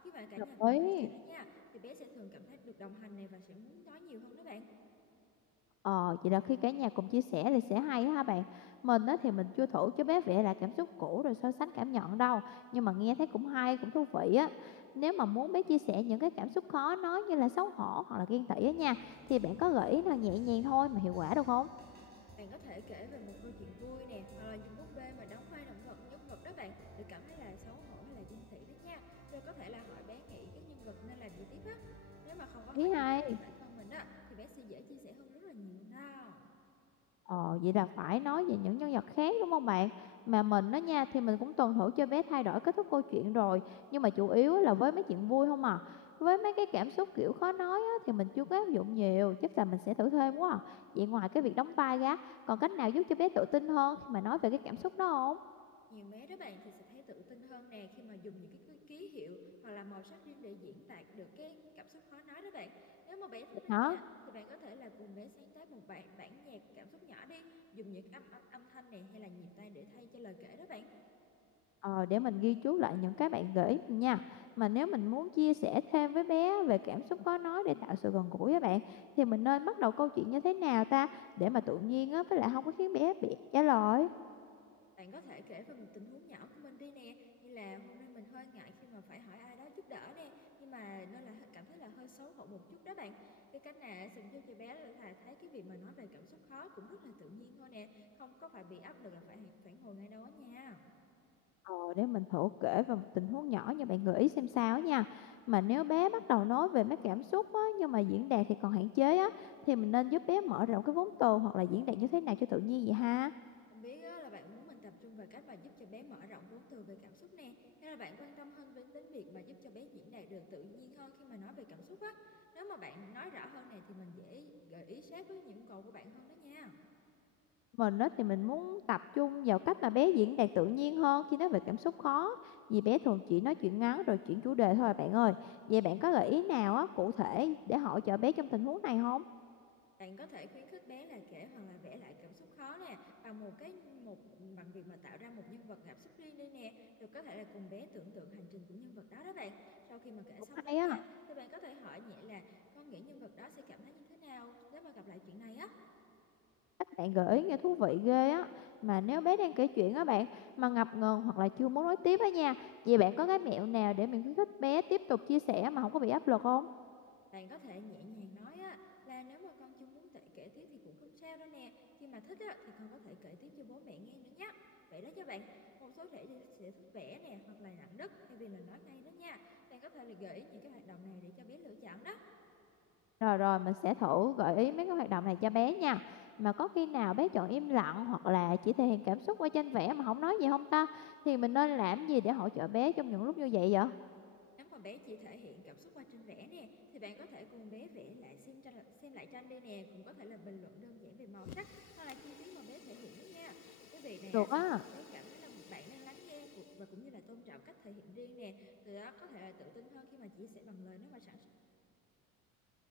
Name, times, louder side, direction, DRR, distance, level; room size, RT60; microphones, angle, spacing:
voice 1, 0.0-4.7 22.4-31.8 32.2-36.4 55.9-70.9 85.0-100.8 113.7-126.8 140.0-151.0 151.3-155.7 167.3-174.5 174.9-182.2 194.6-211.5, left 3 dB, 20° left, 6 dB, 2.6 m, -52 dB
voice 2, 0.6-1.1 5.8-21.7 32.8-33.4 37.3-55.4 63.7-64.0 71.8-84.1 101.7-113.3 127.8-139.2 150.7-151.0 157.0-166.7 183.2-193.9 204.3-204.8, left 20 dB, 55° left, 17 dB, 0.5 m, -32 dB
sound 1, 18.6-34.1, right 1 dB, 20° right, 7.0 m, -56 dB
Fire, 201.4-207.0, left 8 dB, 85° left, 1.0 m, -57 dB
27.5 x 18.5 x 7.2 m, 2.6 s
hypercardioid pair, 65°, 44 cm